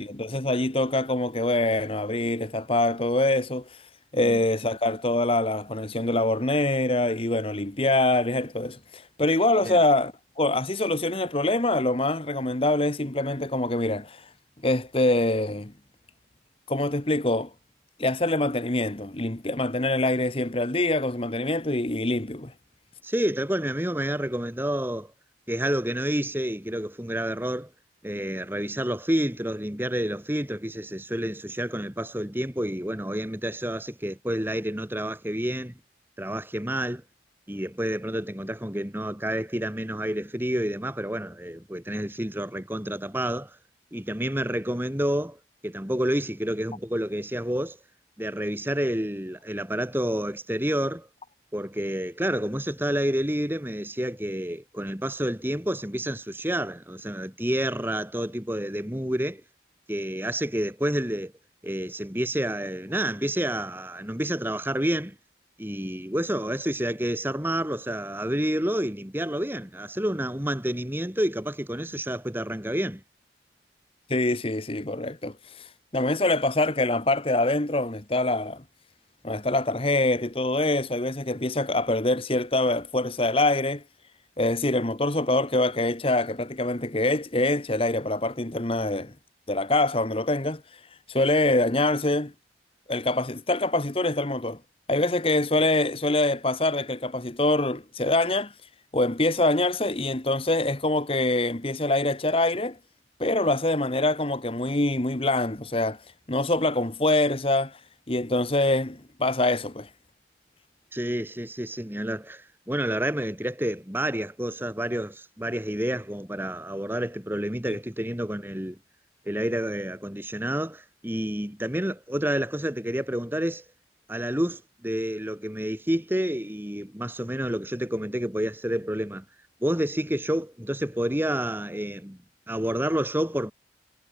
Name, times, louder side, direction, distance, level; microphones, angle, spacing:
voice 1, 0.0-3.8 4.1-14.3 14.6-15.7 16.7-17.5 18.0-22.5 74.1-78.6 79.2-83.8 84.4-89.1 89.5-90.6 91.1-92.3 92.9-94.6 94.9-98.5 98.9-102.8 103.2-106.0 106.3-107.8 108.1-109.9 117.7-117.8, left 2 dB, 30° left, 1.3 m, -24 dB
voice 2, 23.0-25.1 25.5-27.7 28.0-35.7 36.2-37.0 37.5-43.6 43.9-47.8 48.2-51.1 51.5-59.4 59.9-61.3 61.6-65.2 65.6-73.0 110.9-118.8 119.3-123.6 124.1-129.2 129.6-132.2 132.5-133.5, right 1 dB, 10° right, 2.2 m, -29 dB
head